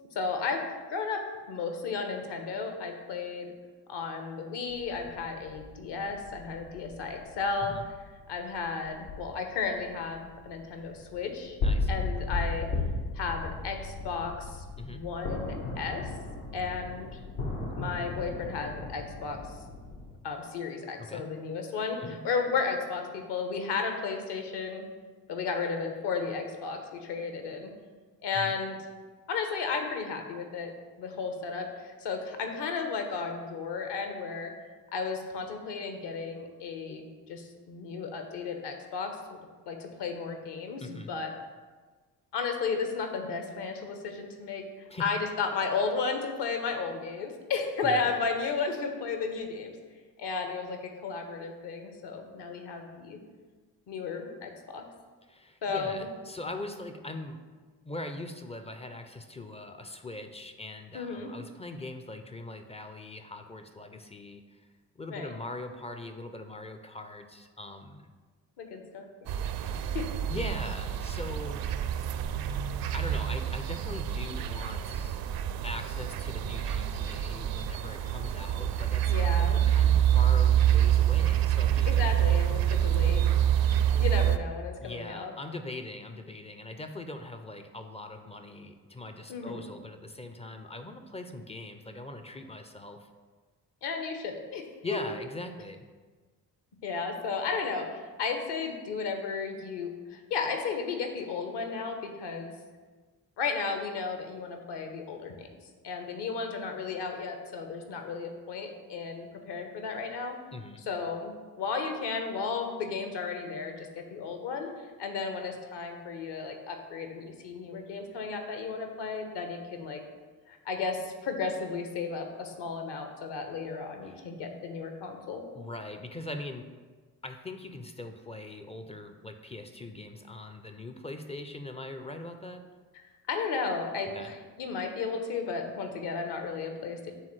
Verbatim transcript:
So I've grown up mostly on Nintendo. I played on the Wii, I've had a D S, I've had a D S i X L, I've had, well, I currently have a Nintendo Switch, Nice. and I have an Xbox Mhm. One S, and my boyfriend has an Xbox um, Series X, so Okay. the newest one. Mhm. We're, we're Xbox people. We had a PlayStation, but we got rid of it for the Xbox. We traded it in. And honestly, I'm pretty happy with it, the whole setup. So I'm kind of like on your end where I was contemplating getting a just new updated Xbox, like to play more games, Mhm. but honestly, this is not the best financial decision to make. I just got my old one to play my old games, and I Yeah. have my new one to play the new games. And it was like a collaborative thing, so now we have the newer Xbox. Yeah, So so I was like I'm where I used to live, I had access to a a Switch, and, um, I was Mhm. playing games like Dreamlight Valley, Hogwarts Legacy, a little bit of Right. Mario Party, a little bit of Mario Kart, um The good stuff. Yeah, so I don't know, I I definitely do want access to the new G-T-A whenever it comes out, but that's Yeah. kind of a far ways away, so I'm just Exactly, it's a bit delayed. You never know when it's coming Yeah, out. I'm debating, I'm debating, and I definitely don't have, like, a lot of money to my disposal, Mhm. but at the same time, I wanna play some games, like, I wanna treat myself. And you should. Yeah, exactly. Yeah, so I don't know. I'd say do whatever you yeah, I'd say maybe get the old one now because right now we know that you wanna play the older games, and the new ones are not really out yet, so there's not really a point in preparing for that right now. Mhm. So while you can, while the game's already there, just get the old one, and then when it's time for you to, like, upgrade and you see newer games coming out that you wanna play, then you can, like, I guess, progressively save up a small amount so that later on you can get the newer console. Right, because, I mean, I think you can still play older, like, P S two games on the new PlayStation, am I right about that? I don't know. I Okay. you might be able to, but once again, I'm not really a PlaySta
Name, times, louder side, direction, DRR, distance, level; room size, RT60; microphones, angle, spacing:
voice 1, 0.1-3.5 3.9-7.8 8.3-11.6 11.9-12.7 13.1-16.1 16.5-17.1 17.7-19.6 20.2-24.9 25.3-27.7 28.2-28.8 29.3-30.7 31.0-34.5 34.9-39.4 39.7-41.3 42.3-44.6 45.0-49.8 50.2-53.2 53.9-54.8 55.6-56.1 60.9-61.3 65.1-65.3 68.6-69.4 69.9-70.1 79.1-79.7 81.9-83.2 83.6-85.3 89.3-89.6 93.8-94.7 94.9-95.0 96.8-102.5 103.4-105.5 105.8-110.4 110.8-120.0 120.5-125.4 133.3-137.1, left 5 dB, 55° left, 5 dB, 1.0 m, -34 dB
Distant Warfare, 4.7-20.1, left 3 dB, 75° left, 1.2 m, -36 dB
voice 2, 40.8-41.1 44.9-45.1 47.8-48.1 55.3-57.4 57.8-64.7 65.0-68.1 69.5-70.0 70.3-71.6 72.9-75.2 75.6-81.9 84.8-93.1 94.8-95.9 110.5-110.8 124.0-124.3 125.5-126.7 127.2-132.6 134.1-134.3, left 2 dB, 15° left, 6 dB, 0.4 m, -41 dB
sound 1, 69.3-84.4, right 10 dB, 50° right, 0.5 m, -26 dB
8.4 x 3.5 x 3.1 m, 1.4 s
hypercardioid pair, 40°, 48 cm